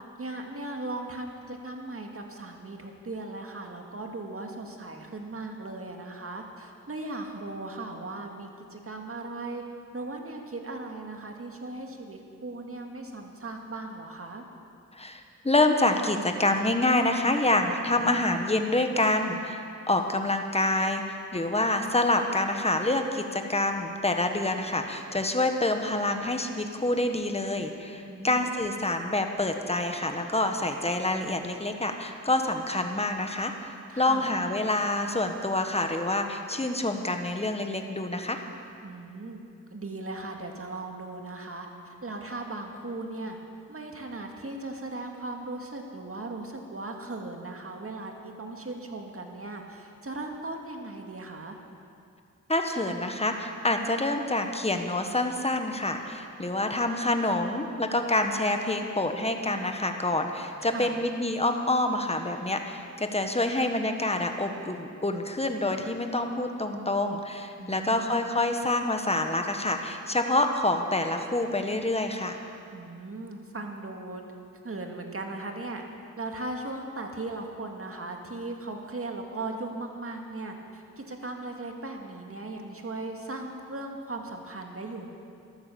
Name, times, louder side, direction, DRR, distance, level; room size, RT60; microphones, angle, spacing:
voice 1, 0.2-9.6 9.9-14.4 28.0-28.5 33.9-34.3 38.8-39.4 39.7-43.4 43.7-51.6 60.6-61.0 67.6-68.1 72.7-74.3 74.6-75.8 76.2-85.1, right 2 dB, 45° right, 2 dB, 2.1 m, -38 dB
voice 2, 14.9-38.4 52.5-72.4, left 2 dB, 20° left, 5 dB, 1.5 m, -27 dB
13.5 x 12.5 x 7.2 m, 2.5 s
cardioid pair, 60°, 32 cm